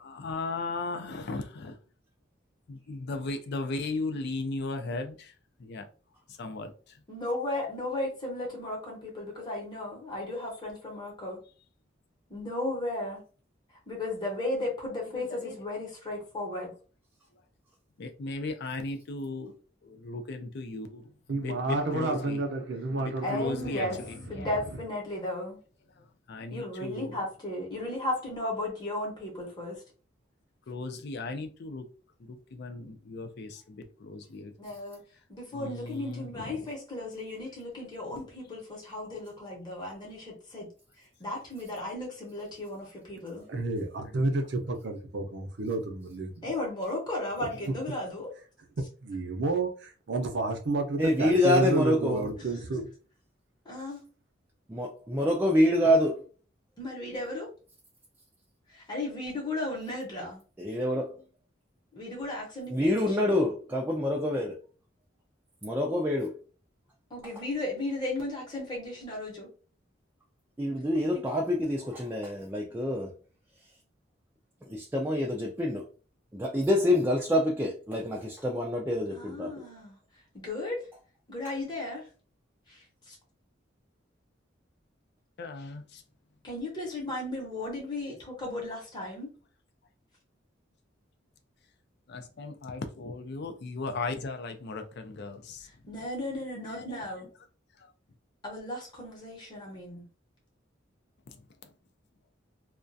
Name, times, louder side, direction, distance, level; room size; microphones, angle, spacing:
voice 1, 0.0-1.8 2.7-5.3 5.6-5.9 6.3-7.0 15.1-15.6 18.0-19.5 19.8-24.6 25.1-25.2 26.3-27.2 30.7-31.9 32.2-34.5 35.5-36.7 38.1-38.2 39.0-39.2 44.0-44.7 47.5-47.7 85.4-86.0 92.1-95.7 95.9-96.1 96.5-97.1 97.8-97.9 101.3-101.7, left 3 dB, 60° left, 0.5 m, -37 dB
voice 2, 7.1-11.4 12.3-13.2 13.9-16.7 23.2-24.0 24.3-25.6 26.5-29.8 34.6-35.0 35.3-40.7 41.0-43.5 46.4-48.3 53.6-54.0 56.8-57.5 58.7-60.4 61.9-63.5 67.1-69.5 71.1-71.2 79.1-80.0 80.4-80.8 81.3-82.1 82.7-83.2 86.4-88.1 88.4-89.3 95.9-97.3 98.4-100.1, left 1 dB, 25° left, 0.9 m, -35 dB
voice 3, 21.3-24.0 24.3-24.5 43.5-46.5 47.4-47.5 49.0-52.9, right 2 dB, 65° right, 0.5 m, -30 dB
voice 4, 51.0-52.3 54.7-56.2 60.6-61.1 62.7-64.6 65.6-66.4 70.6-73.1 74.6-75.9 76.3-79.5, left 1 dB, 10° right, 0.3 m, -26 dB
2.3 x 2.2 x 2.5 m
head